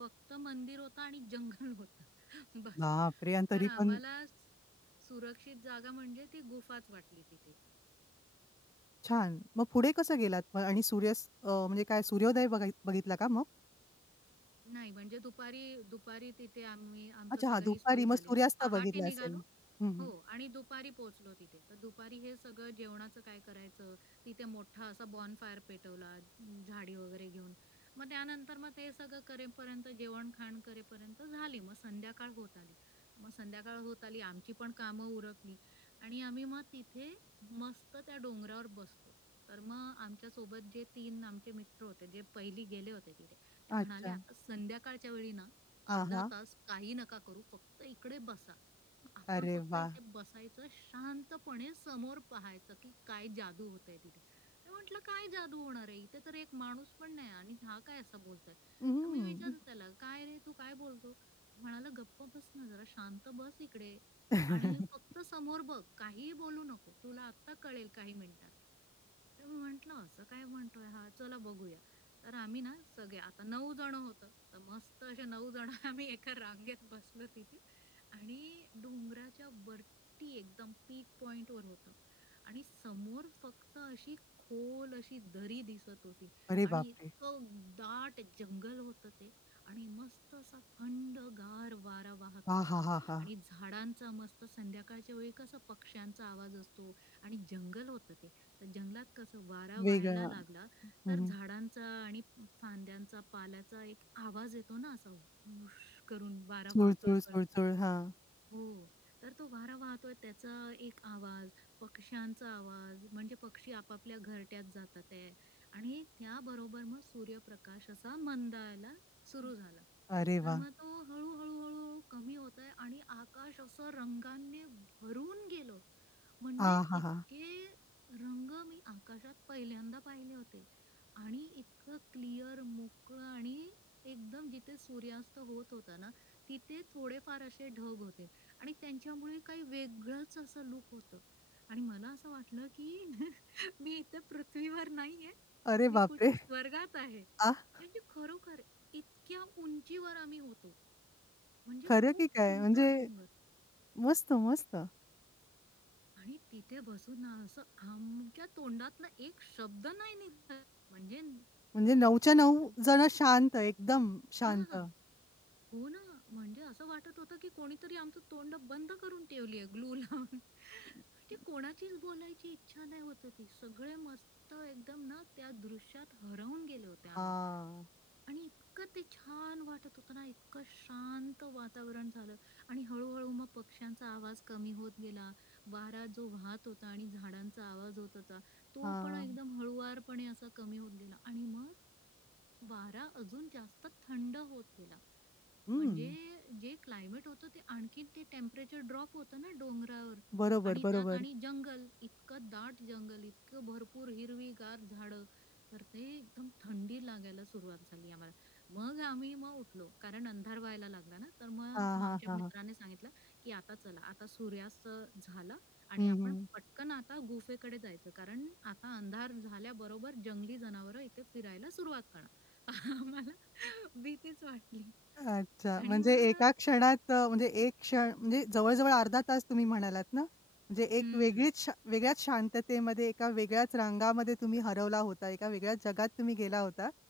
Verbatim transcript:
फक्त मंदिर होतं आणि जंगल होतं. बस. बापरे! आणि तर तरी पण आम्हाला सुरक्षित जागा म्हणजे ती गुफाच वाटली तिथे. छान. मग पुढे कसं गेलात मग आणि सूर्यास्त अ, म्हणजे काय सूर्योदय बघाय बघितला का मग? नाही म्हणजे दुपारी दुपारी तिथे आम्ही आमचं अच्छा हां, सगळं ही दुपारी सोय मग झाली. म्हणजे सूर्यास्त पहाटे बघितला असेल. निघालो हं, हो हं. आणि दुपारी पोहोचलो तिथे. तर दुपारी हे सगळं जेवणाचं काय करायचं, तिथे मोठा असा बॉनफायर पेटवला, अं, झाडी वगैरे घेऊन. मग त्यानंतर मग ते सगळं करेपर्यंत, जेवण-खाण करेपर्यंत झाली. मग संध्याकाळ होत आली. मग संध्याकाळ होत आली, आमची पण कामं उरकली आणि आम्ही मग तिथे मस्त त्या डोंगरावर बसलो. तर मग आमच्यासोबत जे तीन आमचे मित्र होते, जे पहिली गेले होते तिथे, ते म्हणाले, अच्छा. "आता संध्याकाळच्या वेळी ना, हां, अर्धा हां. तास काही नका करू, फक्त इकडे बसा. आपण अरे फक्त वाह! इथे बसायचं, शांतपणे समोर पाहायचं, की काय जादू होतंय तिथे." मी म्हटलं, "काय जादू होणार आहे? इथे तर एक माणूस पण नाही आणि हा काय असा बोलतोय?" तर मी हं. विचारलं त्याला, "काय रे, तू काय बोलतो?" म्हणाला, "गप्प बस ना जरा, शांत बस इकडे आणि फक्त समोर बघ, काहीही बोलू नको. तुला आत्ता कळेल काही मिनिटात." तर मी म्हटलं, "असं काय म्हणतोय हा? चला बघूया." तर आम्ही ना सगळे आता नऊ जण होतो. तर मस्त असे नऊ जण आम्ही एका रांगेत बसलो तिथे आणि डोंगराच्या वरती एकदम पीक पॉइंटवर होतं आणि समोर फक्त अशी खोल अशी दरी दिसत होती अरे आणि बापरे! इतकं दाट जंगल होतं ते आणि मस्त असा थंडगार वारा वाहत होता आहाहाहा! आणि झाडांचा मस्त संध्याकाळच्या वेळी कसं पक्ष्यांचा आवाज असतो आणि जंगल होतं ते. तर जंगलात कसं वारा वाहायला वेगळा. लागला हं, तर हं. झाडांचा आणि फांद्यांचा, पाल्याचा एक आवाज येतो ना असा वूश करून वारा वाहतोय चुळ-चुळ, वरती. चुळ-चुळ. हां. हो. तर तो वारा वाहतोय त्याचा एक आवाज, पक्ष्यांचा आवाज म्हणजे पक्षी आपापल्या घरट्यात जातात आहे आणि त्याबरोबर मग सूर्यप्रकाश असा मंदायला सुरू झाला. अरे तर वाह! मग तो हळू-हळू, हळू-हळू कमी होतोय आणि आकाश असं रंगांनी भरून गेलं. म्हणजे आहाहा! इतके रंग मी आकाशात पहिल्यांदा पाहिले होते आणि इतकं क्लिअर, मोकळं आणि एकदम जिथे सूर्यास्त होत होता ना, तिथे थोडेफार असे ढग होते आणि त्यांच्यामुळे काही वेगळंच असं लूक होतं आणि मला असं वाटलं, की मी इथे पृथ्वीवर नाहीये, अरे मी बापरे! कुठे स्वर्गात आहे. आह! म्हणजे खरोखर इतक्या उंचीवर आम्ही होतो. म्हणजे खरं खूप की काय? म्हणजे सुंदर, सुंदर. मस्त, मस्त. आणि तिथे बसून ना असं आमच्या तोंडातनं एक शब्द नाही निघत. म्हणजे म्हणजे नऊच्या नऊ जण शांत, एकदम शांत. हां. हो ना. म्हणजे असं वाटत होतं, की कोणीतरी आमचं तोंड बंद करून ठेवली आहे ग्लू लावून. म्हणजे कोणाचीच बोलायची इच्छा नाही होत होती. सगळे मस्त एकदम ना त्या दृश्यात हरवून गेले होते आम्ही. हां. आणि इतकं ते छान वाटत होतं ना, इतकं शांत वातावरण झालं आणि हळू-हळू मग पक्ष्यांचा आवाज कमी होत गेला. वारा जो वाहत होता आणि झाडांचा आवाज होत होता, तो पण हां. एकदम हळुवारपणे असा कमी होत गेला आणि मग वारा अजून जास्त थंड होत गेला. म्हणजे हं. जे क्लायमेट होतं ते आणखीन ते टेम्परेचर ड्रॉप होतं ना डोंगरावर बरोबर, आणि त्यात बरोबर. आणि जंगल, इतकं दाट जंगल, इतकं भरपूर हिरवीगार झाडं, तर ते एकदम थंडी लागायला सुरुवात झाली आम्हाला. मग आम्ही मग उठलो, कारण अंधार व्हायला लागला ना, तर मग हां, हां, आमच्या हां, हां. मित्राने सांगितलं, की "आता चला, आता सूर्यास्त झाला आणि हं, आपण हं. पटकन आता गुफेकडे जायचं, कारण आता अंधार झाल्याबरोबर जंगली जनावरं इथे फिरायला सुरुवात करणार." आम्हाला भीतीच वाटली अच्छा. आणि म्हणजे मग एका क्षणात अ, म्हणजे एक क्षण म्हणजे जवळ-जवळ अर्धा तास तुम्ही म्हणालात ना? म्हणजे एक हं. वेगळीच शा वेगळ्याच शांततेमध्ये एका वेगळ्याच रंगामध्ये तुम्ही हरवला होता. एका वेगळ्याच जगात तुम्ही गेला होता.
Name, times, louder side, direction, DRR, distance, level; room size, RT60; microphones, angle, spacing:
voice 1, 0.0-1.9 2.3-2.8 3.5-4.3 5.0-7.6 14.7-19.4 20.0-32.7 33.2-38.9 39.5-45.5 45.9-47.4 47.8-48.6 49.2-54.1 54.7-58.6 59.0-61.1 61.6-64.0 64.5-68.5 69.4-71.8 72.2-79.8 80.2-84.2 84.5-87.0 87.2-92.9 93.2-98.3 98.6-107.4 108.5-108.9 109.2-119.0 119.3-119.9 120.4-125.8 126.2-127.0 127.3-127.8 128.1-130.7 131.2-133.8 134.0-141.2 141.7-145.3 145.8-147.3 147.8-148.6 148.9-150.7 151.7-153.3 156.2-160.6 160.9-161.5 162.7-162.8 164.4-164.9 165.7-171.0 171.3-174.2 174.5-177.4 178.3-191.8 192.6-195.0 195.7-200.2 200.6-205.3 205.7-215.6 215.9-225.2 225.8-226.5 231.0-231.5, right 2 dB, 55° right, 3.8 m, -47 dB
voice 2, 2.8-4.0 9.0-13.4 17.4-19.4 19.8-20.1 43.7-44.2 45.9-46.3 49.3-50.0 58.8-59.5 64.3-64.8 86.5-86.8 92.5-93.3 99.8-100.3 101.1-101.3 106.7-108.1 120.1-120.6 126.6-127.2 145.7-146.4 147.4-147.6 151.9-153.1 154.0-154.9 161.7-164.9 177.2-177.9 188.8-189.4 195.7-196.1 200.3-201.2 211.7-212.5 216.0-216.5 225.2-230.3 230.7-236.9, left 2 dB, 15° left, 0.8 m, -31 dB
open air
head